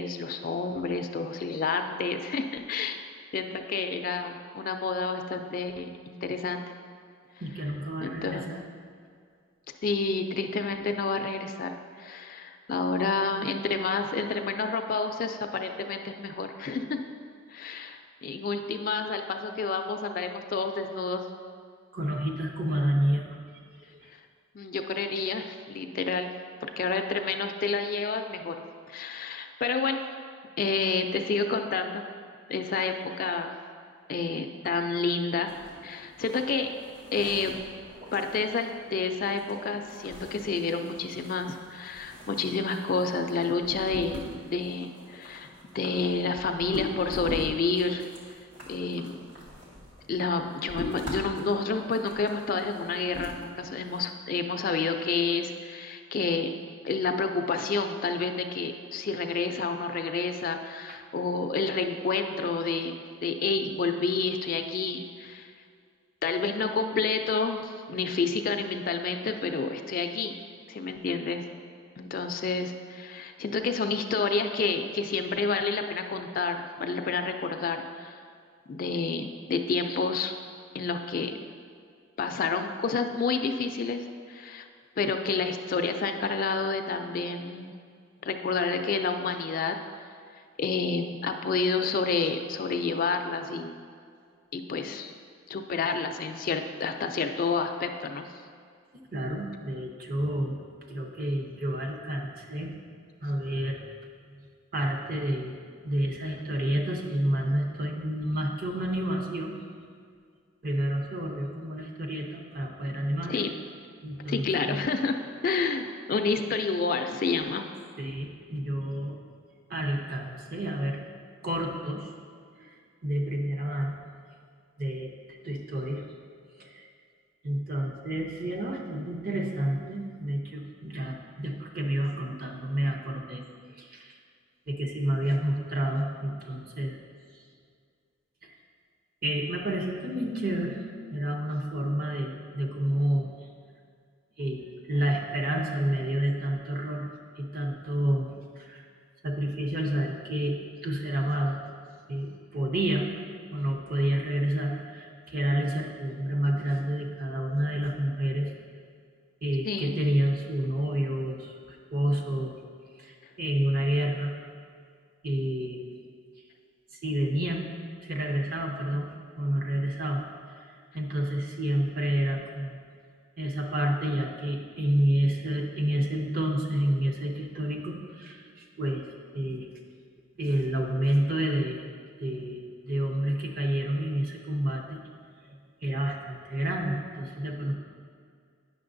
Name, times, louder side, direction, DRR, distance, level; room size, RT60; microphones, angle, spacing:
voice 1, 0.0-3.0 3.3-6.6 8.0-8.5 9.8-11.7 12.0-17.0 17.5-21.2 24.5-26.3 26.8-28.6 28.9-30.0 30.6-32.0 32.5-33.5 34.1-35.5 35.8-36.7 37.1-37.6 38.1-44.2 44.5-45.5 45.7-48.0 48.7-49.2 50.1-56.5 56.8-65.5 66.2-70.4 70.7-71.4 72.0-78.2 78.7-80.3 80.7-81.3 82.2-84.0 84.3-84.7 85.0-87.7 88.2-89.8 90.6-93.7 94.5-95.1 95.5-98.3 113.2-113.5 114.3-115.2 115.4-117.6 159.6-160.0, left 4 dB, 45° left, 6 dB, 0.3 m, -29 dB
voice 2, 7.4-8.6 21.9-23.4 23.9-24.0 99.1-100.6 100.9-102.7 103.2-103.8 104.7-105.6 105.8-109.5 110.6-113.5 114.0-114.8 118.0-119.2 119.7-121.0 121.4-122.1 122.5-124.0 124.8-126.0 126.6-126.9 127.4-133.4 133.8-134.2 134.7-137.0 138.4-138.6 139.2-140.8 141.1-143.3 144.4-147.1 147.4-148.9 149.2-150.6 150.8-151.6 152.1-153.1 153.5-158.5 159.4-162.5 163.0-164.3 165.2-165.8 167.0-167.6 168.0-169.1 169.4-170.2 170.5-172.8 173.4-179.0 179.3-179.7 180.4-181.8 182.2-185.0 185.8-187.7, equal, 50° right, 1 dB, 0.7 m, -29 dB
sound 1, 35.5-54.1, left 2 dB, 65° right, 1.7 m, -42 dB
9.4 x 6.1 x 2.6 m, 2.1 s
head